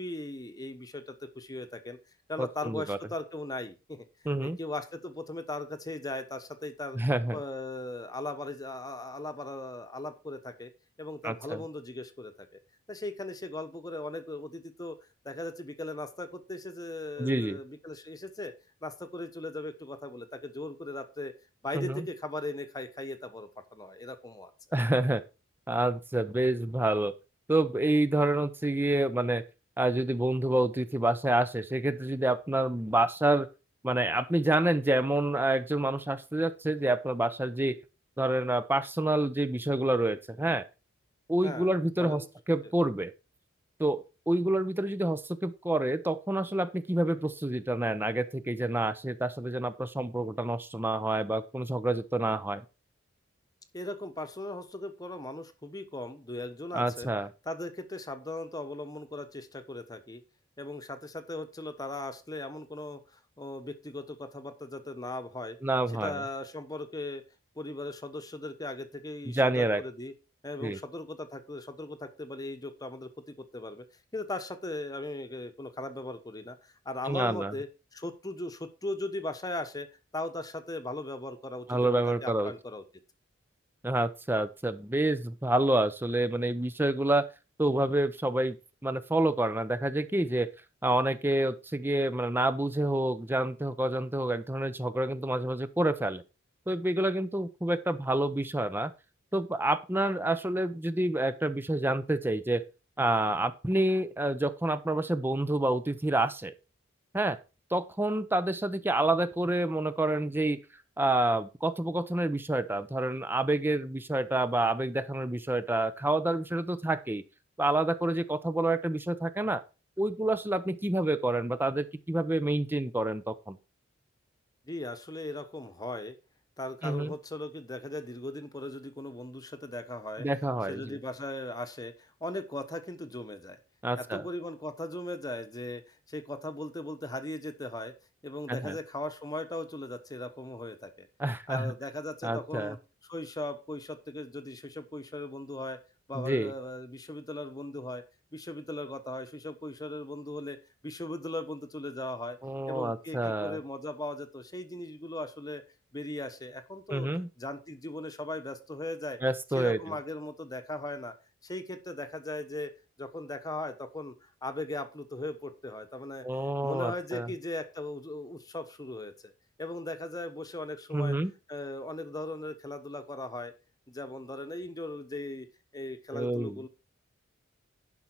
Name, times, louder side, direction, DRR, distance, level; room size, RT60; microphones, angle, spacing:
voice 1, 0.0-2.0 2.3-4.0 4.4-7.0 7.3-10.7 11.0-12.5 12.9-15.0 15.2-18.5 18.8-21.3 21.6-24.5 41.4-42.3 53.7-57.1 57.4-60.2 60.6-65.6 66.0-67.2 67.6-70.1 70.4-73.8 74.1-79.9 80.1-82.8 124.7-126.1 126.6-130.3 130.7-133.6 133.9-137.9 138.2-141.1 141.5-142.8 143.1-145.8 146.1-148.0 148.3-150.6 150.8-152.4 152.7-155.6 155.9-157.1 157.4-159.2 159.5-161.1 161.4-162.7 163.0-166.2 166.6-169.3 169.6-171.2 171.5-173.5 173.9-175.5 175.7-176.7, left 2 dB, 20° left, 8 dB, 1.1 m, -38 dB
voice 2, 2.4-3.0 4.3-4.6 7.0-7.4 11.2-11.6 17.2-17.6 21.7-22.1 24.7-25.2 25.7-27.1 27.5-29.4 29.8-33.5 33.8-37.8 38.2-40.6 41.3-43.1 43.8-52.6 56.7-57.3 65.6-66.2 69.3-69.8 70.6-70.8 77.1-77.5 81.7-82.5 83.8-87.2 87.6-88.6 88.8-90.5 90.8-96.2 96.7-98.9 99.3-102.6 103.0-106.5 107.1-107.4 107.7-110.6 111.0-117.2 117.6-119.6 120.0-123.6 126.8-127.1 130.2-131.0 133.8-134.2 138.5-138.7 141.2-141.7 142.2-142.7 146.1-146.5 152.4-153.6 156.9-157.3 159.2-159.8 166.2-167.3 170.9-171.3 176.1-176.7, right 1 dB, 10° right, 13 dB, 0.6 m, -28 dB
11.0 x 5.6 x 4.6 m, 0.31 s
head